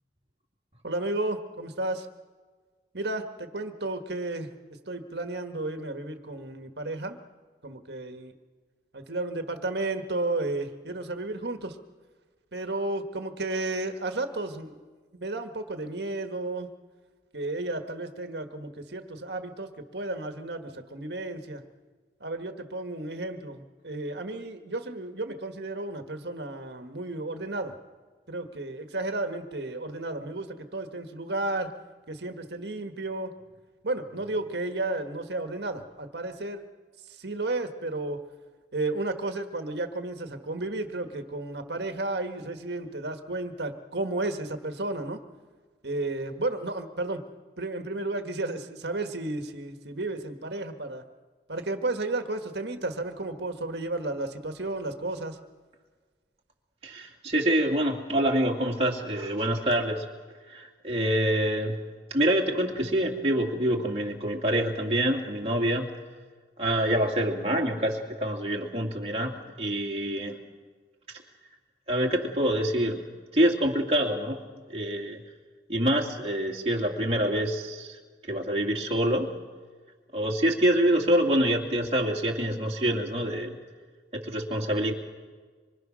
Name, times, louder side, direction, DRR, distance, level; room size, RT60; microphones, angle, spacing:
voice 1, 0.8-2.1 2.9-4.5 4.9-7.2 7.6-8.3 8.9-11.8 12.5-14.8 15.1-16.7 17.3-21.6 22.2-27.8 28.3-31.7 32.1-33.3 33.8-36.6 37.1-38.2 38.7-45.2 45.8-47.2 47.6-51.0 51.5-55.4, right 2 dB, 70° right, 6 dB, 1.6 m, -33 dB
voice 2, 56.8-60.1 60.5-61.8 62.1-65.9 66.6-70.4 71.9-73.1 73.3-74.4 74.7-75.2 75.7-78.0 78.2-79.3 80.1-83.6 84.1-84.9, right 1 dB, 35° right, 0 dB, 2.6 m, -26 dB
25.5 x 24.5 x 6.3 m, 1.5 s
head